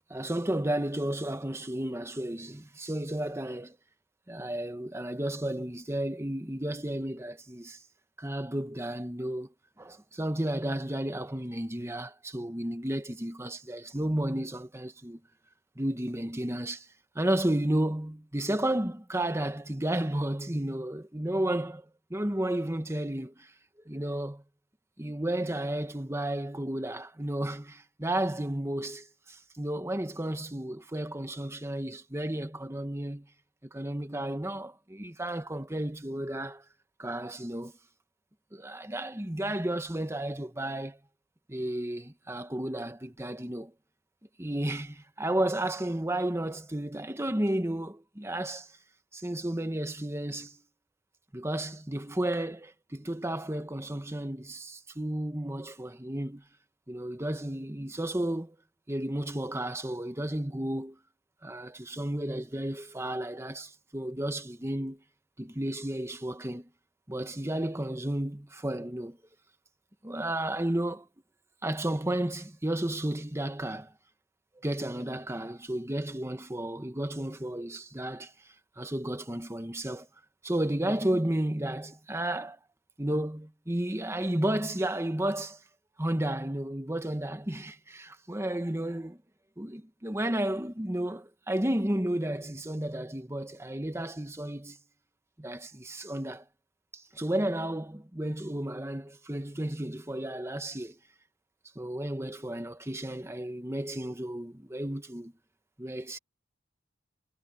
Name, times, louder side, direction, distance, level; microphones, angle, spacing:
voice 1, 0.1-3.8 4.3-7.8 8.2-15.2 15.8-16.9 17.1-23.5 23.8-24.4 25.0-33.3 33.6-36.6 37.0-37.7 38.5-41.0 41.5-43.7 44.4-48.8 49.1-50.6 51.3-56.4 56.9-58.6 58.9-61.0 61.4-65.0 65.4-66.7 67.1-69.2 70.0-71.1 71.6-73.9 74.6-78.3 78.8-80.1 80.4-82.6 83.0-85.6 86.0-89.2 89.6-94.8 95.4-96.4 96.9-101.0 101.7-105.3 105.8-106.2, right 1 dB, 15° right, 1.2 m, -32 dB
head